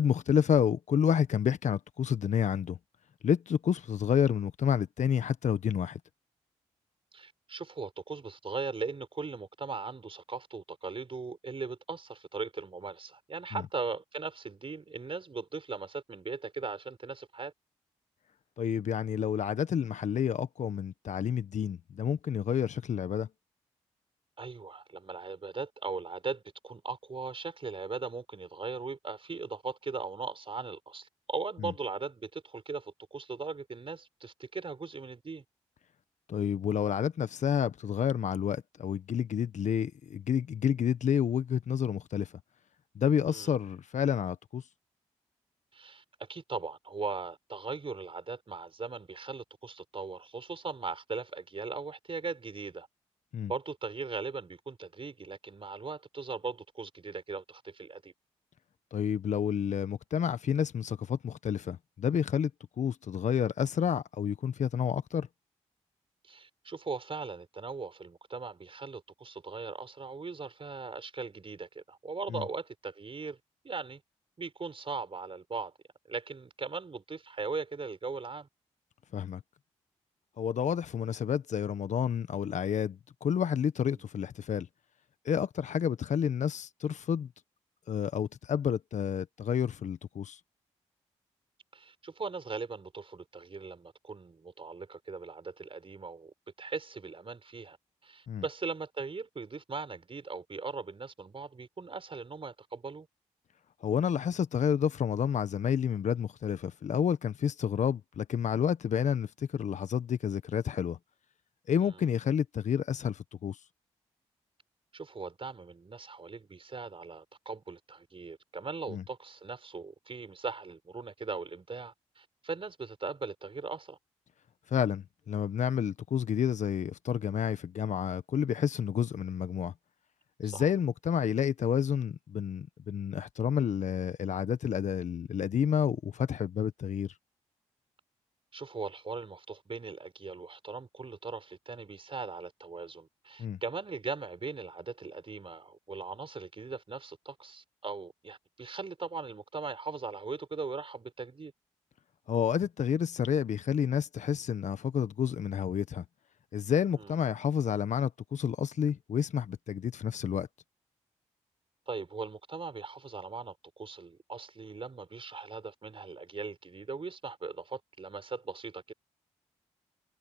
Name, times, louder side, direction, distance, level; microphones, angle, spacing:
voice 1, 0.0-2.8 3.2-6.0 13.5-13.6 18.6-23.3 31.6-31.7 36.3-42.3 42.9-44.6 53.3-53.5 58.9-62.5 62.8-65.3 72.3-72.4 79.1-79.4 80.4-84.7 85.2-87.3 87.9-90.4 98.3-98.4 103.8-111.0 111.7-113.6 118.9-119.0 124.7-129.7 130.4-137.1 143.4-143.6 152.3-156.0 156.5-160.5, left 8 dB, 70° left, 1.3 m, -29 dB
voice 2, 7.1-17.5 24.4-35.4 43.3-43.5 45.7-52.9 53.5-58.1 66.2-73.4 73.6-74.0 74.4-75.7 76.1-78.5 83.9-84.1 91.7-97.8 98.0-103.1 111.8-112.0 114.9-124.0 130.4-130.7 138.5-151.5 156.9-157.2 161.9-168.9, right 4 dB, 45° right, 5.9 m, -39 dB
supercardioid pair, 50°, 13 cm